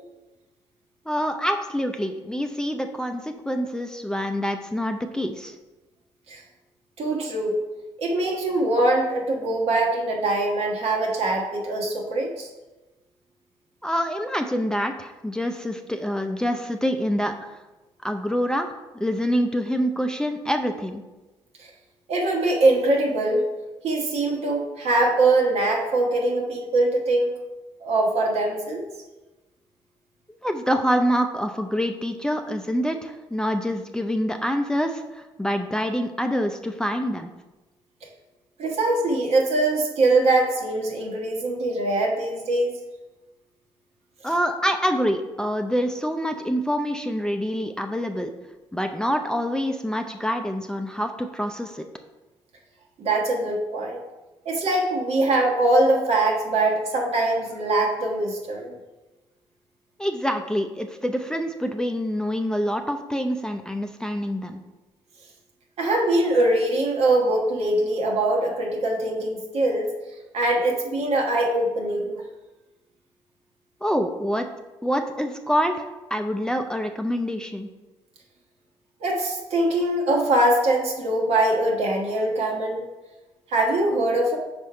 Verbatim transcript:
Uh, absolutely. We see the consequences when that's not the case. Too true. It makes you want to go back in a time and have a chat with us Socrates. Uh, imagine that, just, sit- uh, just sitting in the agora, listening to him question everything. It would be incredible. He seemed to have a knack for getting people to think uh, for themselves. That's the hallmark of a great teacher, isn't it? Not just giving the answers, but guiding others to find them. Precisely, it's a skill that seems increasingly rare these days. Uh, I agree. Uh, there's so much information readily available, but not always much guidance on how to process it. That's a good point. It's like we have all the facts but sometimes lack the wisdom. Exactly. It's the difference between knowing a lot of things and understanding them. I have been reading a book lately about uh, critical thinking skills and it's been eye opening. Oh, what what is called? I would love a recommendation. It's Thinking a Fast and Slow by a Daniel Kahneman. Have you heard of it?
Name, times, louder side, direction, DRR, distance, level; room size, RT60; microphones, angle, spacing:
voice 1, 1.1-5.5 13.8-17.6 18.0-18.7 18.9-21.0 30.3-37.3 44.2-48.3 48.7-51.9 60.0-64.6 73.8-74.5 74.8-77.7, equal, 5° left, 5 dB, 0.5 m, -26 dB
voice 2, 7.0-7.6 8.0-12.5 21.6-21.7 22.1-23.4 23.8-27.3 27.8-28.9 38.6-42.7 53.0-54.0 54.4-58.8 65.8-69.9 70.3-72.2 79.0-82.9 83.5-84.4, right 2 dB, 65° right, 0 dB, 1.3 m, -22 dB
5.2 x 4.2 x 4.8 m, 1.1 s
hypercardioid pair, 55°, 12 cm